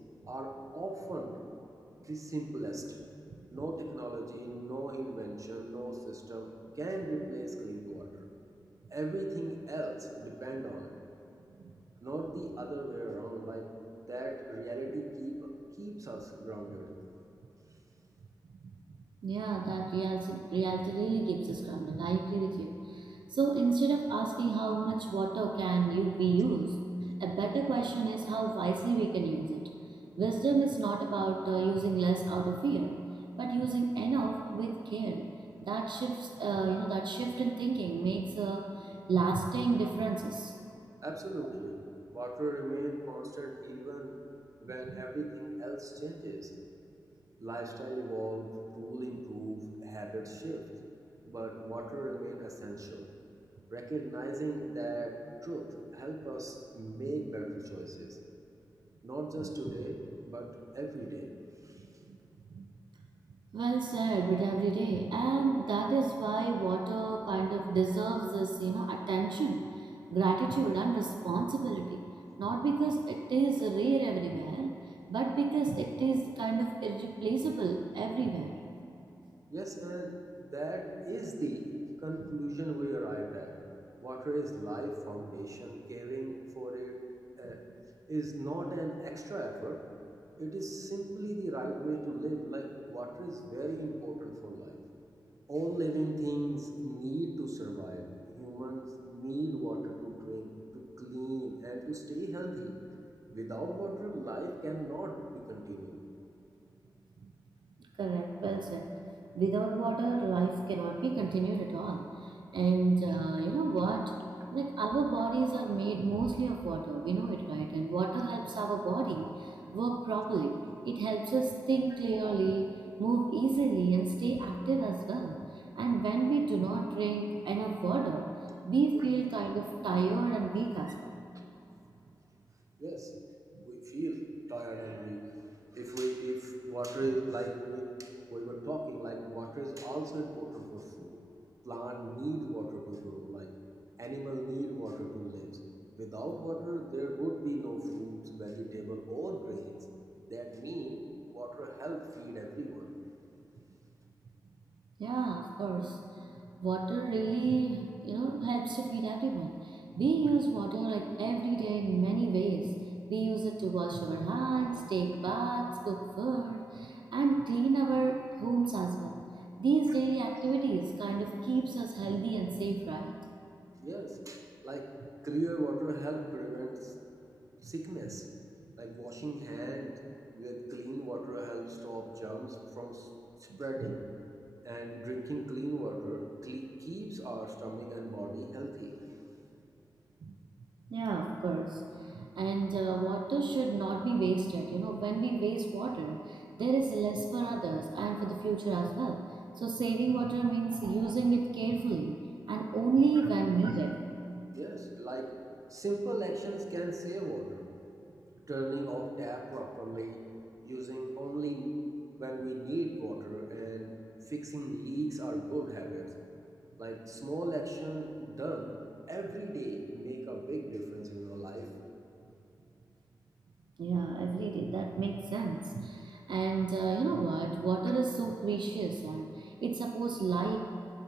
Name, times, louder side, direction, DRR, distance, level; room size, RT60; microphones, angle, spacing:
voice 1, 0.3-1.4 2.0-2.9 3.5-8.3 8.9-11.0 12.0-15.5 15.8-16.9 41.0-41.8 42.1-44.1 44.6-46.5 47.4-50.7 51.3-53.1 53.7-58.2 59.0-61.3 61.6-61.8 79.5-81.6 81.9-83.6 84.0-87.0 87.4-87.6 88.1-89.9 90.4-94.8 95.5-102.8 103.3-106.0 130.8-130.9 132.8-133.1 133.6-135.2 135.7-141.2 141.6-143.5 144.0-145.6 146.0-149.9 150.3-152.9 173.8-174.9 175.2-176.9 177.6-178.3 178.8-180.0 180.3-183.1 183.4-184.0 184.6-189.0 204.5-205.3 205.7-207.6 208.5-210.2 210.6-211.7 212.1-213.9 214.3-216.1 216.8-218.8 219.1-221.7, right 2 dB, 45° right, 2 dB, 0.8 m, -38 dB
voice 2, 19.2-33.0 33.4-35.3 35.6-40.5 62.1-62.2 62.5-62.7 63.5-72.1 72.4-78.5 107.2-107.3 108.0-108.9 109.4-114.1 114.5-120.6 120.8-122.7 123.0-128.3 128.7-131.1 155.0-156.0 156.6-162.7 163.1-169.2 169.6-173.2 183.5-183.6 190.2-190.3 190.9-199.2 199.6-202.2 202.5-204.0 223.8-230.6, right 4 dB, 80° right, 3 dB, 0.4 m, -31 dB
9.0 x 7.3 x 3.0 m, 3.0 s
wide cardioid pair, 90°, 8 cm